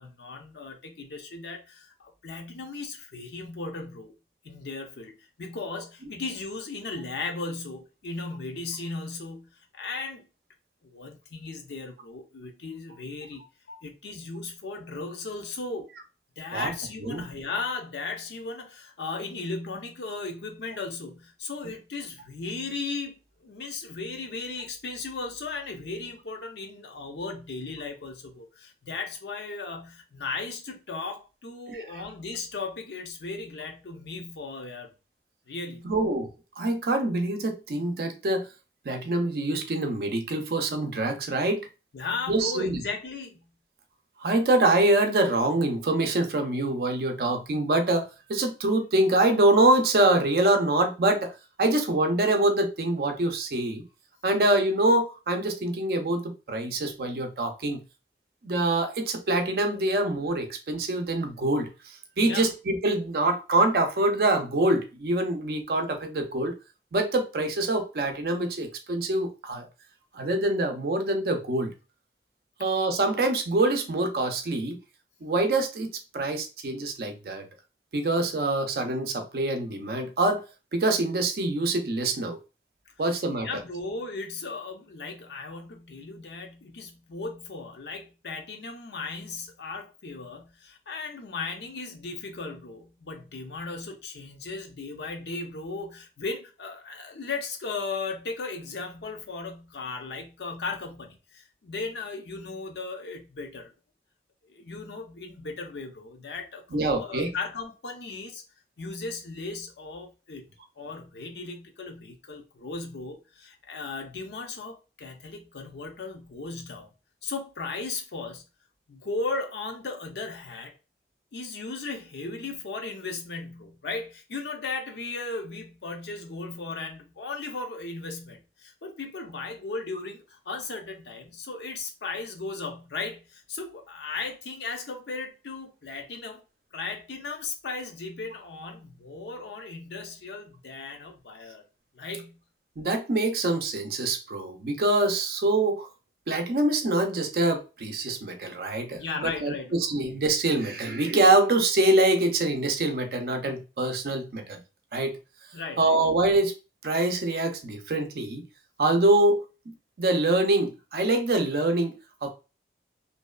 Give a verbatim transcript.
non-tech industry that uh, platinum is very important, bro, in their field because it is used in a lab also, in a medicine also, and one thing is there, bro. It is very. It is used for drugs also. Wow, That's even bro. yeah. That's even uh, in electronic uh, equipment also. So it is very means very very expensive also and very important in our daily life also, bro. That's why uh, nice to talk to on this topic. It's very glad to me for uh, really. Bro, I can't believe the thing that the platinum is used in the medical for some drugs, right? Yeah, Yes, bro. see. Exactly. I thought I heard the wrong information from you while you're talking, but uh, it's a true thing. I don't know it's uh, real or not, but I just wonder about the thing what you say. And uh, you know, I'm just thinking about the prices while you're talking. The it's a platinum. They are more expensive than gold. We Yeah. just people not can't afford the gold. Even we can't afford the gold, but the prices of platinum it's expensive. Uh, other than the more than the gold. Uh, sometimes gold is more costly. Why does its price changes like that? Because uh, sudden supply and demand, or because industry use it less now? What's the Yeah, matter? bro, it's uh, like I want to tell you that it is both for like platinum mines are favor and mining is difficult, bro. But demand also changes day by day, bro. When uh, let's uh, take an example for a car, like a car company. Then uh, you know the it better, you know in better way, bro, that a Yeah, comp- uh, okay. car companies uses less of it, or when electrical vehicle grows, bro, uh, demands of catalytic converter goes down, so price falls. Gold on the other hand is used heavily for investment, bro, right? You know that we uh, we purchase gold for and only for investment. When people buy gold during uncertain times, so its price goes up, right? So I think as compared to platinum, platinum's price depend on more on industrial than a buyer. Like That makes some senses, bro. Because so platinum is not just a precious metal, right? yeah, But right, uh, right, bro. it's an industrial metal. We can have to say like it's an industrial metal, not a personal metal, right? Right, right. Uh, while its price reacts differently, although the learning, I like the learning of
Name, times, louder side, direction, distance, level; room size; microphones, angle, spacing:
voice 1, 0.0-4.1 4.4-10.3 10.8-15.9 16.4-34.9 35.5-36.0 41.9-43.5 62.2-62.5 83.4-103.7 104.5-108.4 108.8-110.5 110.8-116.9 117.2-118.5 118.9-120.7 121.3-136.4 136.7-141.6 141.9-142.4 148.9-149.9 155.5-155.9, left 3 dB, 75° left, 0.6 m, -36 dB
voice 2, 35.8-36.3 36.6-38.5 38.9-41.6 42.3-42.8 44.2-51.3 51.6-53.9 54.2-57.8 58.4-66.5 66.9-69.6 70.1-71.7 72.6-74.8 75.2-75.9 76.1-77.4 77.9-80.4 80.7-82.4 83.0-83.5 106.7-107.3 142.8-145.9 146.3-154.6 154.9-155.2 155.8-156.5 156.8-158.4 158.8-159.4 160.0-162.3, right 2 dB, 55° right, 0.4 m, -25 dB
2.7 x 2.2 x 2.2 m
head